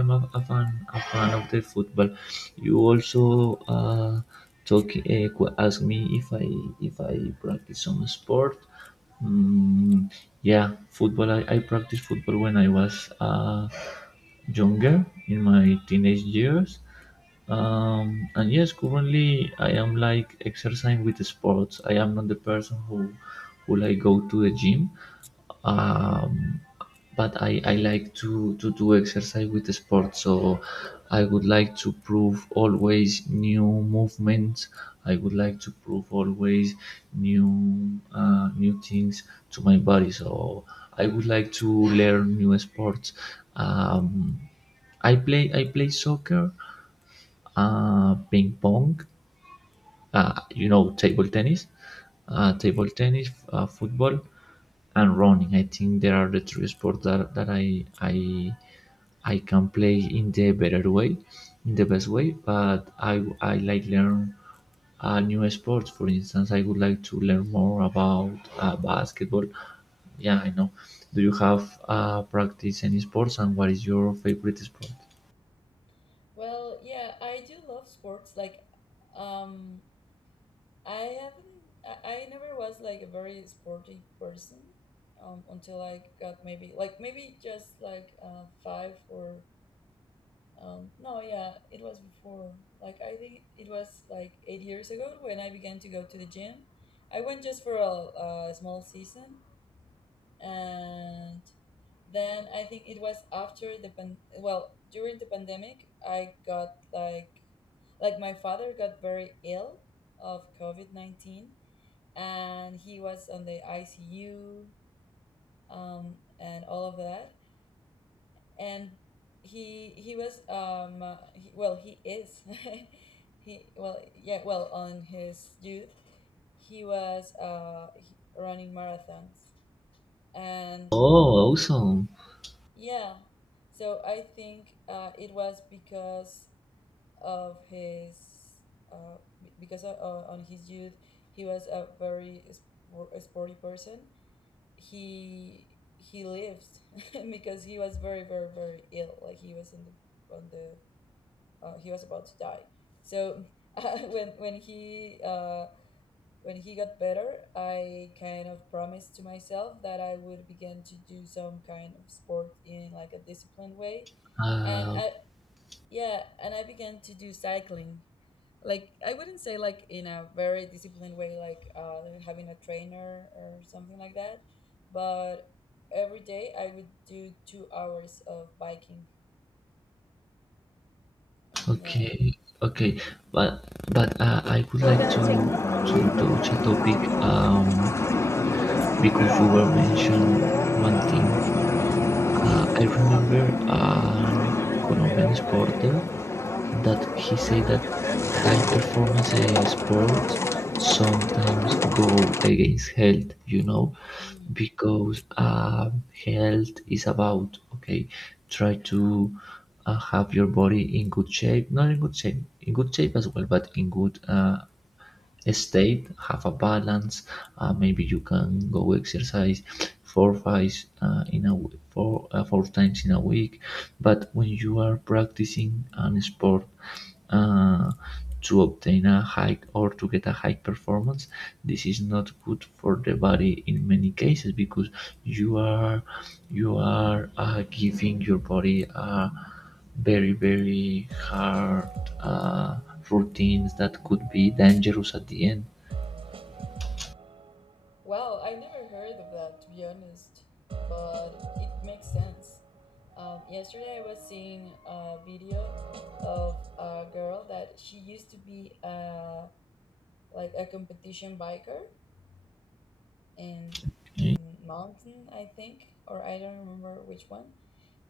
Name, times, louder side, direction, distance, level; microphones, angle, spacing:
voice 1, 0.0-8.9 9.2-14.1 14.5-17.1 17.5-25.2 25.6-26.9 27.1-44.5 45.0-46.9 47.1-47.2 47.6-49.1 49.5-49.6 50.1-54.3 54.9-58.8 59.2-64.6 65.0-69.8 70.2-75.0 130.9-132.4 164.4-165.0 181.5-182.3 182.6-185.6 185.8-190.5 190.8-191.4 191.8-192.0 192.3-196.2 196.7-197.9 198.3-214.7 215.0-215.1 215.5-221.7 222.0-245.7 246.8-247.1 264.2-264.4, equal, ahead, 0.9 m, -24 dB
voice 2, 52.4-52.7 76.4-78.6 79.1-79.9 80.8-84.8 85.2-89.4 90.6-99.5 100.4-101.4 101.9-107.3 108.0-109.8 110.2-111.6 112.1-114.7 115.7-117.4 118.6-119.0 119.4-126.2 126.6-129.3 130.3-130.9 132.8-133.3 133.8-136.4 137.2-138.4 138.9-142.6 142.9-144.2 144.8-145.7 146.0-150.0 150.3-150.8 151.6-152.7 153.1-155.8 156.4-164.1 164.6-165.2 165.9-168.0 168.6-174.4 174.9-175.5 175.9-179.1 181.5-182.2 204.2-204.6 215.2-215.3 248.0-250.3 250.8-252.6 253.2-259.5 260.3-261.9 263.4-263.8 264.2-267.6, left 5 dB, 80° left, 4.5 m, -38 dB
sound 1, 184.8-202.5, left 3 dB, 30° left, 0.9 m, -25 dB
sound 2, 241.1-243.1 243.5-245.3 245.9-247.9 248.3-250.1 250.7-252.9 253.1-254.9 255.5-257.5, right 5 dB, 80° right, 7.4 m, -40 dB
wide cardioid pair, 115°, 9 cm